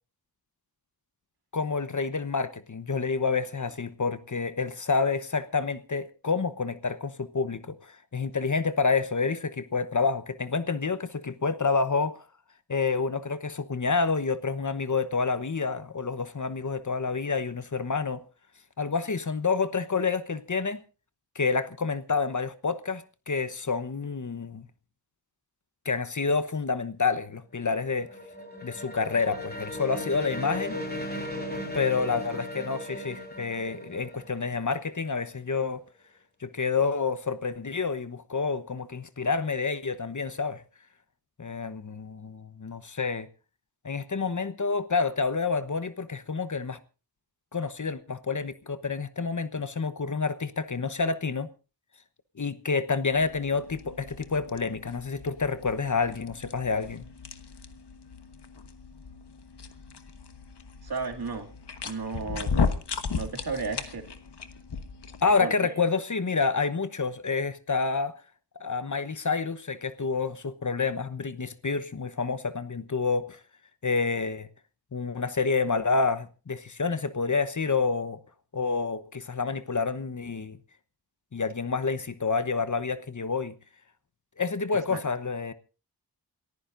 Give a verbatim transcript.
como el rey del marketing. Yo le digo a veces así porque él sabe exactamente cómo conectar con su público. Es inteligente para eso, él y su equipo de trabajo. Que tengo entendido que su equipo de trabajo, eh, uno creo que es su cuñado y otro es un amigo de toda la vida, o los dos son amigos de toda la vida y uno es su hermano. Algo así, son dos o tres colegas que él tiene, que él ha comentado en varios podcasts, que son que han sido fundamentales, los pilares de, de su carrera. Pues él solo ha sido la imagen, pero la verdad es que no, sí, sí. Eh, en cuestiones de marketing, a veces yo, yo quedo sorprendido y busco como que inspirarme de ello también, ¿sabes? Em, no sé. En este momento, claro, te hablo de Bad Bunny porque es como que el más conocido, el más polémico, pero en este momento no se me ocurre un artista que no sea latino y que también haya tenido tipo, este tipo de polémica. No sé si tú te recuerdes a alguien o sepas de alguien. ¿Sabes? No, no, no te sabría decir. Ahora que Porque, recuerdo, sí, mira, hay muchos. Eh, está ah, Miley Cyrus, sé que tuvo sus problemas. Britney Spears, muy famosa, también tuvo eh, un- una serie de malas decisiones, se podría decir, o, o quizás la manipularon y, y alguien más la incitó a llevar la vida que llevó. Y ese tipo de exacto. cosas.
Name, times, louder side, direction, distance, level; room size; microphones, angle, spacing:
voice 1, 1.5-12.2 12.7-18.2 18.8-20.8 21.3-24.7 25.8-28.1 28.6-30.8 31.7-35.8 36.4-40.6 41.4-43.3 43.8-46.8 47.5-51.5 52.4-57.0 65.2-68.1 68.6-73.4 73.8-74.5 74.9-78.2 78.5-80.6 81.3-83.6 84.4-85.5, left 4 dB, 45° left, 1.1 m, -28 dB
sound 1, 27.4-35.2, equal, 25° left, 3.4 m, -37 dB
sound 2, 53.1-65.4, left 5 dB, 75° left, 1.3 m, -36 dB
voice 2, 60.8-61.5 61.8-62.5 63.1-64.1 65.4-65.5 84.9-85.0, right 4 dB, 65° right, 2.5 m, -33 dB
28.0 x 14.5 x 2.6 m
cardioid pair, 45°, 40 cm